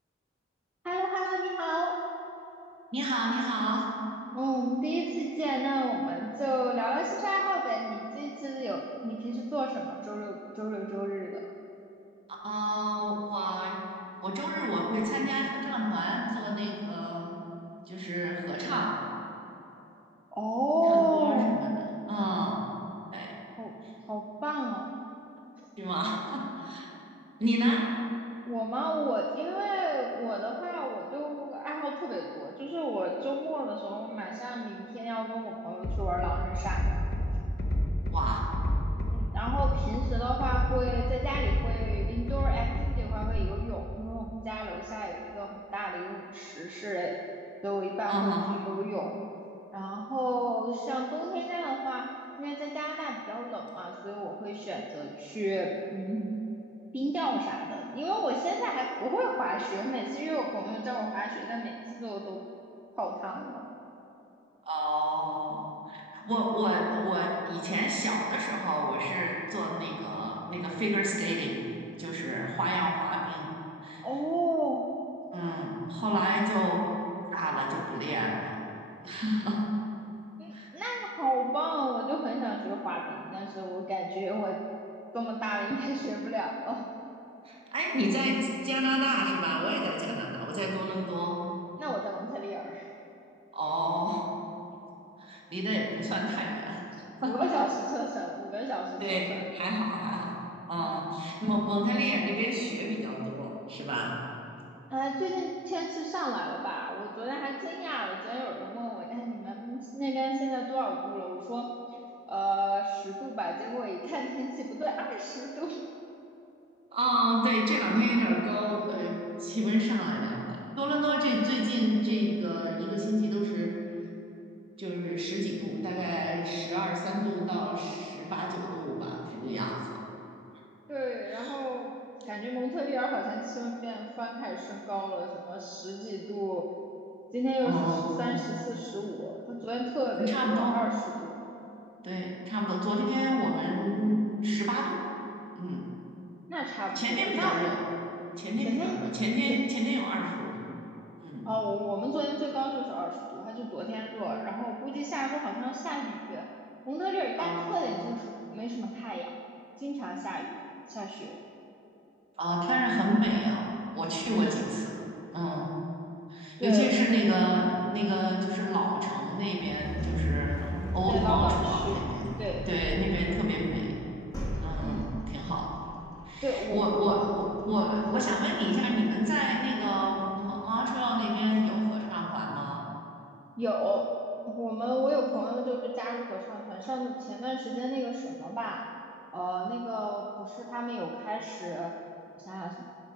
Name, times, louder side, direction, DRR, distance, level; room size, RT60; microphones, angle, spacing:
voice 1, 0.8-2.0 4.3-11.4 20.3-21.6 23.6-23.7 24.1-24.9 28.5-36.9 39.1-47.2 47.6-49.2 49.7-52.1 52.4-56.4 56.9-62.4 63.0-63.6 66.7-66.9 74.0-74.8 80.4-84.6 85.1-86.9 90.1-90.2 91.8-92.9 97.2-99.5 100.8-101.0 104.9-112.0 112.3-115.8 130.9-131.9 132.2-136.6 137.3-141.5 146.5-147.6 148.6-149.1 149.5-149.7 151.4-156.5 156.9-159.3 159.8-160.6 160.9-161.4 164.3-164.6 166.6-166.9 171.1-172.0 172.4-172.7 174.8-175.1 176.4-177.2 177.8-178.3 183.6-184.1 184.5-188.8 189.3-191.9 192.4-192.8, right 1 dB, 10° right, -2 dB, 0.4 m, -32 dB
voice 2, 2.9-3.8 12.4-13.8 14.2-17.3 17.9-18.9 20.9-21.7 22.1-22.6 23.1-23.3 25.8-26.9 27.4-27.8 38.1-38.4 48.1-48.5 64.7-71.6 72.0-73.5 73.8-74.0 75.3-76.8 77.3-78.5 79.0-79.6 80.5-80.7 87.4-91.4 93.5-94.2 95.2-96.8 97.2-97.7 99.0-99.3 99.5-100.3 100.7-104.1 116.9-123.7 124.8-130.0 131.2-131.5 137.6-138.0 140.2-140.7 142.0-145.0 145.6-145.8 146.9-147.8 148.4-150.7 151.2-151.4 157.4-157.7 162.4-163.7 163.9-165.0 165.3-165.7 166.3-172.2 172.7-173.9 174.6-175.7 176.3-182.9, right 1 dB, 30° right, -1 dB, 1.0 m, -30 dB
Bass drum, 35.8-36.3 36.7-37.3 37.6-38.2 38.5-39.1 39.5-40.1 40.4-41.0 41.3-42.0 42.3-42.9 43.2-43.3, left 1 dB, 55° left, 0.8 m, -28 dB
sound 1, 169.6-180.7, equal, 20° left, 1.3 m, -36 dB
7.4 x 5.1 x 5.1 m, 3.0 s
head